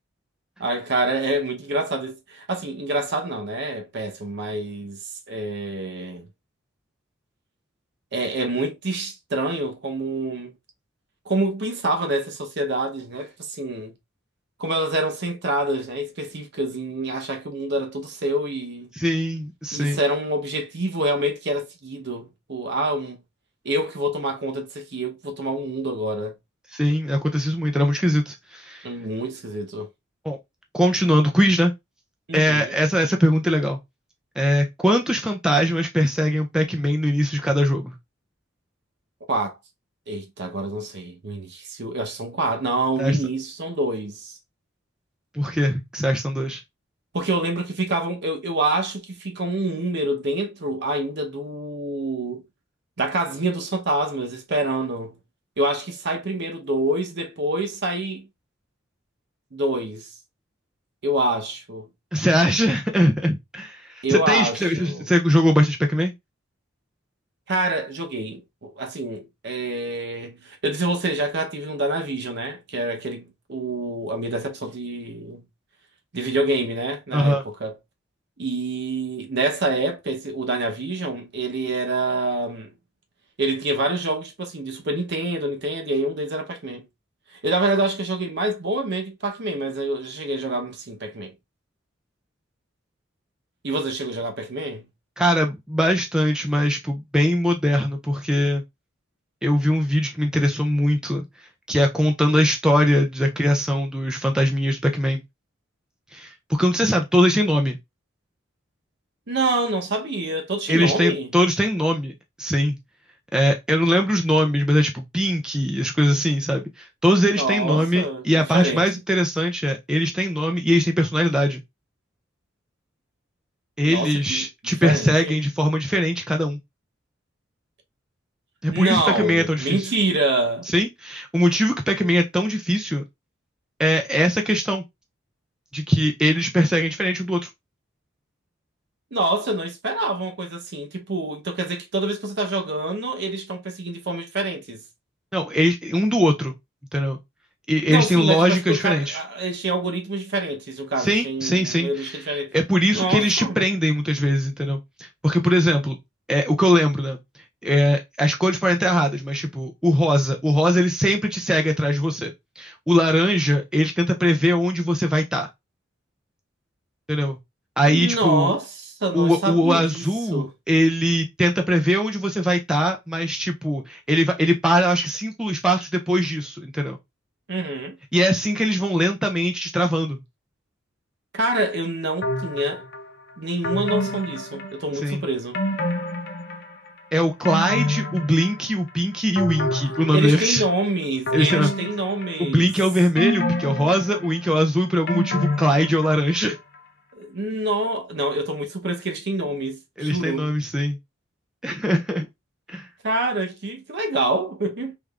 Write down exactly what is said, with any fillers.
Ai, cara, é muito engraçado esse. Assim, engraçado não, né? É péssimo, mas é, é, é muito estranho como, como pensava dessas sociedades, né? Tipo assim, como elas eram centradas, né? Específicas em achar que o mundo era todo seu e Sim, isso sim. era um objetivo realmente que era seguido. O, ah, um, eu que vou tomar conta disso aqui, eu que vou tomar o mundo agora. Sim, aconteceu isso muito, era muito esquisito. É muito esquisito. Bom, continuando o quiz, né? É, Uhum. essa, essa pergunta é legal. É, quantos fantasmas perseguem o Pac-Man no início de cada jogo? Quatro. Eita, agora eu não sei. No início, eu acho que são quatro. Não, no Essa- início são dois. Por quê que você acha que são dois? Porque eu lembro que ficavam. Eu, eu acho que fica um número dentro ainda do. Da casinha dos fantasmas, esperando. Eu acho que sai primeiro dois, depois sai dois. Eu acho. Você acha? Você Eu tem. acho. Você jogou bastante Pac-Man? Cara, joguei. Assim, é... eu disse a você já que eu já tive um Danavision, né? Que era aquele. O... A minha decepção de. De videogame, né? Na Aham. época. E nessa época, esse- o Dynavision, ele era. Ele tinha vários jogos, tipo assim, de Super Nintendo, Nintendo, e aí um deles era Pac-Man. Eu, na verdade, acho que eu joguei mais Bomberman que Pac-Man, mas eu já cheguei a jogar, sim, Pac-Man. E você chegou a jogar Pac-Man? Cara, bastante, mas, tipo, bem moderno, porque eu vi um vídeo que me interessou muito, que é contando a história da criação dos fantasminhas do Pac-Man. Porque não sei se você sabe, todos têm nome. Não, não sabia. Todos tinham Eles têm, nome? todos têm nome, sim. É, eu não lembro os nomes, mas é tipo Pink, as coisas assim, sabe? Todos eles têm nome, Nossa, e a parte mais diferente. interessante é, eles têm nome e eles têm personalidade. Nossa, Eles que te perseguem diferente. de forma diferente, cada um. É por isso que o Pac-Man é Não, tão difícil. mentira. Sim, o motivo que o Pac-Man é tão difícil é essa questão de que eles perseguem diferente um do outro. Nossa, eu não esperava uma coisa assim. Tipo, então quer dizer que toda vez que você tá jogando, eles estão perseguindo de formas diferentes. Não, eles, um do outro, entendeu? E eles Não, têm sim, mas tipo assim, lógicas o cara, diferentes. a- eles têm algoritmos diferentes, no caso, eles Sim, têm sim, sim. heurísticas diferentes. É por isso que eles te Nossa. prendem muitas vezes, entendeu? Porque, por exemplo, é, o que eu lembro, né? É, as cores podem estar erradas, mas tipo, o rosa, o rosa ele sempre te segue atrás de você. O laranja, ele tenta prever onde você vai estar, entendeu? Aí, tipo, Nossa, não o, o sabia azul, disso. ele tenta prever onde você vai estar, mas, tipo, ele, vai- ele para, acho que cinco espaços depois disso, entendeu? Uhum. E é assim que eles vão lentamente te travando. Cara, eu não tinha nenhuma noção disso. Eu tô muito Sim. surpreso. É o Clyde, o Blink, o Pink e o Ink. O nome Eles têm deles. nomes, Eles têm eles nome. têm O Blink é o nomes. vermelho, o Pink é o rosa, o Ink é o azul e por algum motivo o Clyde é o laranja. No... Não, eu tô muito surpreso que eles têm nomes, Eles têm juro. nomes, sim. Cara, que, que legal.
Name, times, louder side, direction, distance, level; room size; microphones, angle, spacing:
voice 1, 0.6-5.0 5.3-6.3 8.1-10.5 11.3-13.9 14.6-18.9 19.7-23.2 23.6-26.4 28.8-29.9 32.3-32.7 39.3-39.6 40.1-44.4 47.1-52.4 53.0-55.2 55.6-58.3 59.5-60.1 61.0-61.9 64.0-65.0 67.5-75.5 76.1-77.7 78.4-82.7 83.4-86.9 87.4-91.3 93.6-94.9 109.3-111.3 117.3-118.9 123.8-125.3 128.7-130.7 139.1-144.8 147.9-152.5 152.9-153.6 167.9-170.0 170.3-170.5 177.5-178.0 181.3-182.8 183.4-185.6 190.1-192.7 197.1-200.5 203.0-204.9, right 2 dB, 55° right, 0.8 m, -26 dB
voice 2, 18.9-20.0 26.7-28.9 30.2-30.4 30.7-31.7 32.3-33.8 34.4-37.9 43.0-43.2 45.3-46.6 62.1-66.1 77.1-77.4 95.2-98.6 99.4-101.2 101.7-105.2 106.1-107.8 110.7-112.8 113.3-121.6 123.8-126.6 128.6-129.9 130.7-133.0 133.8-134.8 135.7-137.5 145.3-146.5 146.9-147.2 147.7-149.2 151.0-156.0 156.3-157.2 157.6-165.5 167.1-167.4 167.8-168.5 169.1-177.0 178.1-180.2 185.0-185.2 187.1-190.6 191.3-191.7 192.4-196.6 200.0-201.0 201.6-202.3 202.7-202.9, equal, 5° right, 0.3 m, -21 dB
sound 1, 182.2-183.0 183.6-185.1 185.5-186.9 187.2-188.9 189.4-190.7 191.3-192.7 193.2-196.4 196.7-196.8, left 1 dB, 50° left, 0.6 m, -27 dB
3.5 x 3.2 x 2.3 m
head